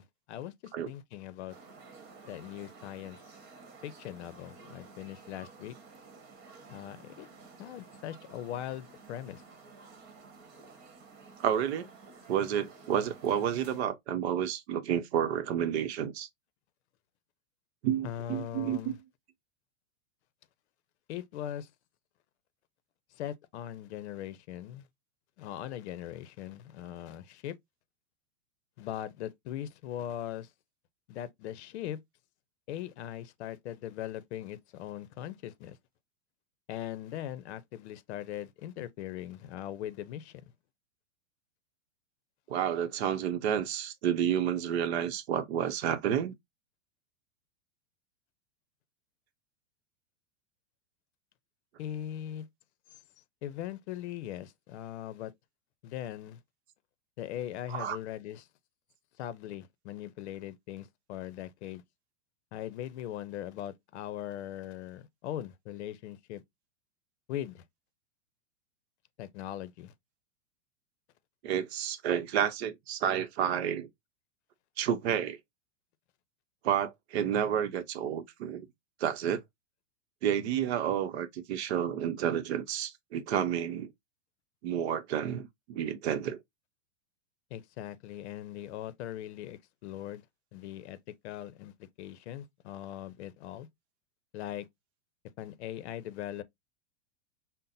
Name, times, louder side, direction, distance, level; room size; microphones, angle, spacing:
voice 1, 0.0-1.6 2.3-3.2 3.8-5.7 6.7-7.3 7.6-9.4 18.0-19.0 21.1-21.7 23.2-24.9 25.4-27.5 28.8-30.5 31.1-32.0 32.7-35.8 36.7-40.4 51.8-52.4 53.4-55.3 55.8-56.4 57.2-58.5 59.2-61.8 62.5-66.4 67.3-67.6 69.2-69.9 87.5-90.2 90.5-91.0 91.2-91.7 92.0-93.7 94.3-94.7 95.4-96.4, left 11 dB, 65° left, 0.6 m, -40 dB
sound 1, 1.5-13.8, right 4 dB, 35° right, 1.2 m, -53 dB
voice 2, 11.4-11.9 12.3-16.3 17.8-18.8 42.5-46.4 57.7-58.0 71.4-73.9 74.8-75.4 76.6-78.6 79.0-79.4 80.2-83.9 84.6-86.4, right 9 dB, 60° right, 0.7 m, -30 dB
5.5 x 2.1 x 2.5 m
hypercardioid pair, 140°, 37 cm